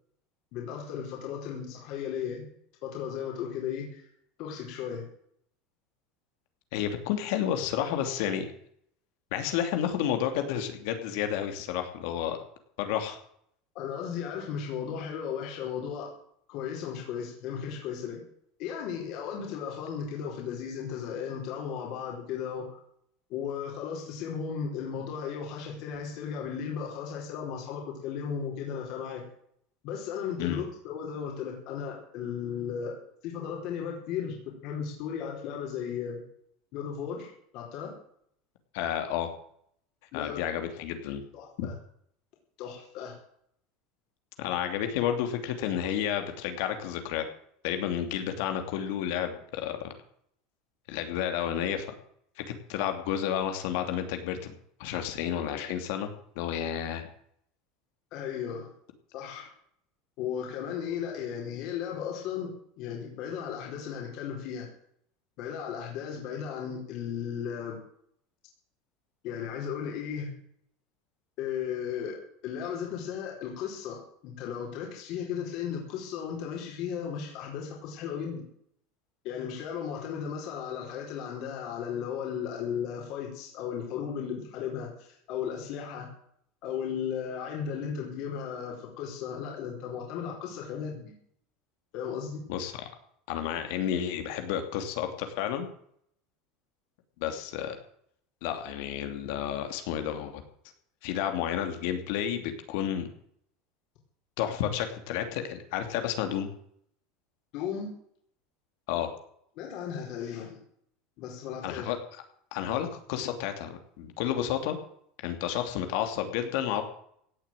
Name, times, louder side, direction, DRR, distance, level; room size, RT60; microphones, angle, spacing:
voice 1, 0.5-2.5 2.8-4.1 4.4-5.0 13.7-16.1 16.5-18.2 18.6-22.8 23.3-29.2 29.8-32.9 33.2-36.2 36.7-37.9 40.1-40.4 41.3-41.7 42.6-43.1 58.1-58.7 59.1-59.5 60.2-64.7 65.4-67.8 69.2-70.4 71.4-72.2 72.4-78.5 79.2-86.1 86.6-91.2 91.9-92.4 107.5-107.9 109.6-110.6 111.2-111.9 114.3-114.4, left 7 dB, 50° left, -1 dB, 4.7 m, -35 dB
voice 2, 6.7-8.4 9.3-12.4 12.8-13.2 30.4-30.6 38.7-39.3 40.1-41.2 41.6-41.7 44.4-47.2 47.6-49.8 50.9-51.9 52.4-57.1 92.5-92.8 93.3-95.7 97.2-97.8 98.4-100.4 101.0-103.1 104.4-106.5 108.9-109.1 111.6-112.2 112.5-114.8 115.2-116.8, left 10 dB, 70° left, 7 dB, 2.9 m, -31 dB
16.5 x 7.8 x 9.1 m, 0.67 s
supercardioid pair, 150°, 0 cm